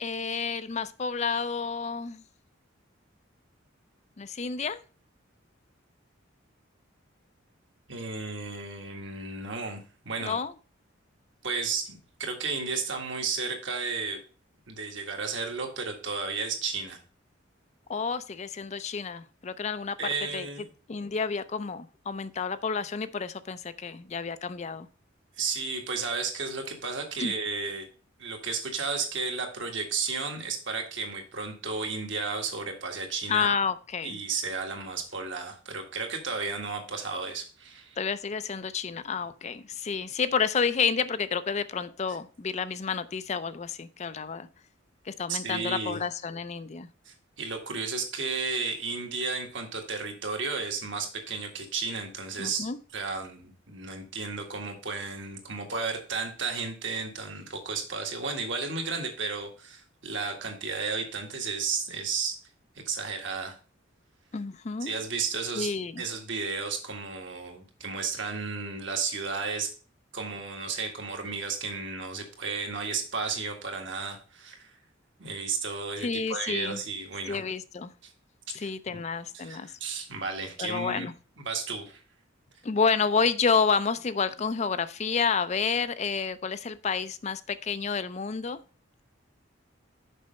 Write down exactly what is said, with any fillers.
El más poblado, ¿no es India? Eh, no, bueno, ¿No? pues creo que India está muy cerca de, de llegar a serlo, pero todavía es China. ¿O sigue siendo China? Creo que en alguna parte leí Eh, que India había como aumentado la población y por eso pensé que ya había cambiado. sí, pues sabes qué es lo que pasa, que lo que he escuchado es que la proyección es para que muy pronto India sobrepase a China Ah, ok. y sea la más poblada, pero creo que todavía no ha pasado eso. Todavía sigue siendo China. Ah, ok. Sí, sí, por eso dije India, porque creo que de pronto vi la misma noticia o algo así que hablaba que está aumentando la Sí, población en India. y lo curioso es que India en cuanto a territorio es más pequeño que China, entonces, Ujú. o sea, no entiendo cómo pueden, cómo puede haber tanta gente en tan poco espacio. Bueno, igual es muy grande, pero la cantidad de habitantes es, es exagerada. ¿Sí Ujú. has visto esos, Sí. esos videos como que muestran las ciudades como, no sé, como hormigas que no se puede, no hay espacio para nada? He visto ese Sí, tipo de videos sí, y, uy, sí he no. visto. Sí, tenaz, tenaz. Vale, Pero bueno. ¿quién vas tú? Bueno, voy yo. Vamos igual con geografía. A ver, eh, ¿cuál es el país más pequeño del mundo?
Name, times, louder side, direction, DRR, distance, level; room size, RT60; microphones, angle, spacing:
voice 1, 0.0-2.2 4.2-4.8 10.2-10.5 17.9-20.0 20.3-20.5 20.9-24.9 27.2-27.3 33.3-34.2 38.0-44.5 45.0-46.9 52.4-52.8 64.3-64.9 65.6-66.0 76.0-76.8 77.3-77.9 78.5-79.7 80.6-81.1 82.6-88.6, left 5 dB, 35° left, 13 dB, 0.4 m, -30 dB
voice 2, 7.9-9.8 10.0-10.4 11.4-14.2 14.7-17.0 20.0-20.7 25.4-27.9 28.2-33.5 34.0-38.0 45.3-46.0 47.1-52.7 52.9-62.4 62.8-63.6 64.8-69.7 70.1-74.7 75.2-77.4 78.0-78.1 78.5-79.0 79.3-81.1 81.4-82.0, right 4 dB, 65° right, 3 dB, 1.7 m, -33 dB
6.7 x 5.4 x 5.2 m, 0.37 s
head